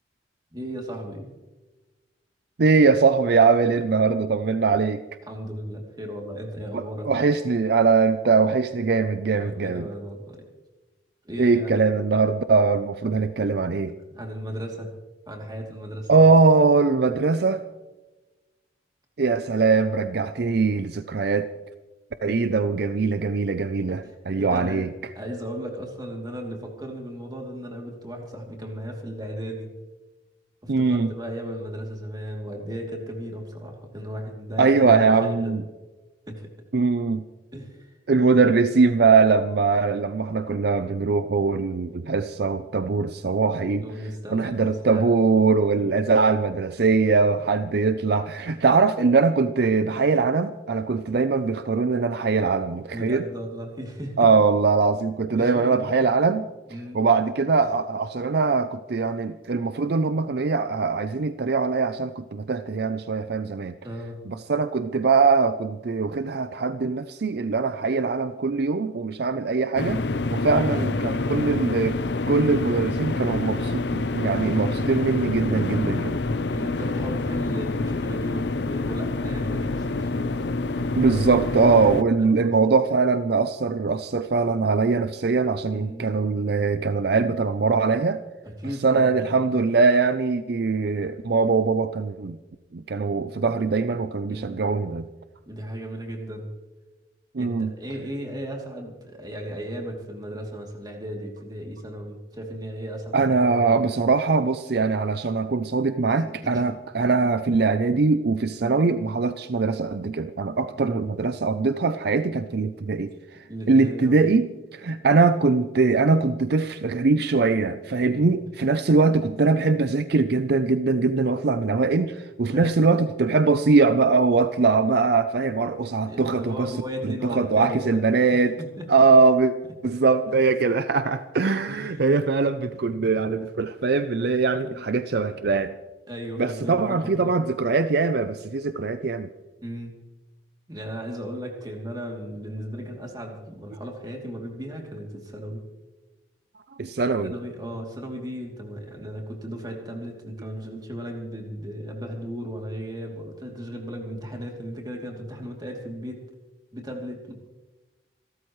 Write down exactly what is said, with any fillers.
ايه يا صاحبي؟ ايه يا صاحبي، عامل ايه النهارده؟ طمنا عليك. الحمد لله بخير والله. انت ايه اخبارك؟ وحشني على انت، وحشني جامد جامد وانت جامد. كمان والله. ايه ايه الكلام يعني؟ النهارده؟ المفروض هنتكلم عن ايه؟ عن المدرسة، عن حياة المدرسة. اه، المدرسة. يا سلام، رجعتني لذكريات بعيدة وجميلة جميلة جميلة، ايوه انا عليك. عايز اقول لك اصلا ان انا اللي فكرني بالموضوع ده ان انا قابلت واحد صاحبي كان معايا في الاعدادي. افتكرت امم بقى ايام المدرسة زمان وقد ايه كانت جميلة بصراحة. كان واحد ضحك ايوه يا ومشاغب. عم. امم المدرسين بقى لما لما احنا كنا بنروحوا الحصة والطابور الصباحي، ونستنى ونحضر الفسحة. الطابور والإذاعة المدرسية وحد يطلع. تعرف إن أنا كنت بحيي العلم؟ أنا كنت دايما بيختاروني إن أنا أحيي العلم، بجد متخيل؟ والله. آه والله العظيم كنت دايما أنا بحيي العلم. مم. وبعد كده ع- عشان أنا كنت يعني المفروض إن هم كانوا إيه ع- عايزين يتريقوا عليا عشان كنت بتهته يعني شوية، فاهم زمان. اه. بس انا كنت بقى كنت واخدها تحدي لنفسي اللي انا هحيي العالم كل يوم ومش هعمل اي حاجه. وفعلا كان كل ال... كل المدرسين كانوا مبسوط، يعني مبسوطين مني جدا جدا يعني. انت بتحاول تقلل الفكرة دي وتقول لا عادي مفيش مشكلة. بالظبط، اه، والموضوع فعلا اثر اثر فعلا عليا نفسيا عشان مم. كانوا ال... كانوا العيال بيتنمروا عليا. أكيد بس انا يعني طبعا. الحمد لله يعني ماما وبابا كانوا كانوا في ظهري دايما وكانوا مم. بيشجعوني. دي حاجة جميلة جدا. أنت إيه إيه إيه أسعد يعني أيامك في المدرسة، مثلا الإعدادي ابتدائي ثانوي، شايف إن هي إيه أسعد فترات انا بالنسبة لك؟ بصراحه بص، يعني علشان اكون صادق معاك، انا انا في الاعدادي وفي الثانوي ما حضرتش مدرسه قد كده. انا اكتر مدرسه قضيتها في حياتي كانت في الابتدائي. الابتدائي أه. الابتدائي انا كنت انا كنت طفل غريب شويه، فاهمني؟ في نفس الوقت كنت انا بحب اذاكر جدا جدا جدا واطلع من الاوائل، وفي نفس الوقت كنت بحب اصيع بقى واطلع بقى، فاهم، ارقص على اللي التخت هو واكسر جوايا اتنين التخت وعاكس وأربعين. البنات. اه، بالظبط هي كده. هي فعلا بتكون يعني بتكون فاهم اللي هي يعني حاجات شبه كده يعني. أيوه بس فاهمك طبعا في طبعا ذكريات ياما، بس في ذكريات ياما. أمم. يعني أنا عايز أقول لك إن أنا بالنسبة لي كان أسعد مرحلة في حياتي مريت بيها كانت الثانوي. الثانوي. الثانوي اه الثانوي دي انت ما يعني انا كنت دفعه تابلت. انت ما بتشغلش بالك ب- ب- بحضور ولا غياب ولا تشغل بالك بامتحانات. انت كده كده بتمتحن وانت قاعد في البيت بتابلت.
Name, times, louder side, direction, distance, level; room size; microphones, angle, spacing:
voice 1, 0.5-1.3 3.7-3.8 5.3-7.1 9.4-10.5 11.2-11.8 14.1-14.9 15.3-16.1 22.2-22.6 24.0-24.1 24.4-29.7 30.6-35.6 36.3-36.5 37.5-37.9 38.3-38.4 43.8-45.1 45.7-46.0 48.5-48.7 52.9-54.3 55.4-55.9 56.7-57.0 63.8-64.2 70.5-71.5 76.5-81.2 82.2-82.7 85.7-86.0 88.4-89.6 94.3-94.6 95.4-96.5 97.4-104.0 106.1-106.3 106.5-106.6 110.7-111.0 113.5-114.2 118.0-118.3 122.5-122.7 126.0-128.0 128.3-128.9 131.7-132.1 134.7-134.9 136.1-137.3 139.6-139.9 140.7-145.6 147.2-156.2 156.7-157.3, equal, 20° right, 2.9 m, -36 dB
voice 2, 2.6-5.0 6.7-9.8 11.4-13.9 16.1-17.6 19.2-21.5 22.2-24.9 30.7-31.1 34.6-35.6 36.7-37.2 38.1-43.8 44.3-53.3 54.2-56.5 56.9-63.7 64.3-70.0 70.3-76.2 81.0-88.2 88.8-92.4 92.7-95.1 97.3-97.7 103.1-126.7 127.0-128.6 128.9-129.5 129.8-135.7 136.4-139.3 146.8-147.4, right 4 dB, 60° right, 0.5 m, -21 dB
sound 1, 69.8-82.0, left 3 dB, 65° left, 0.7 m, -27 dB
27.5 x 13.0 x 3.2 m
head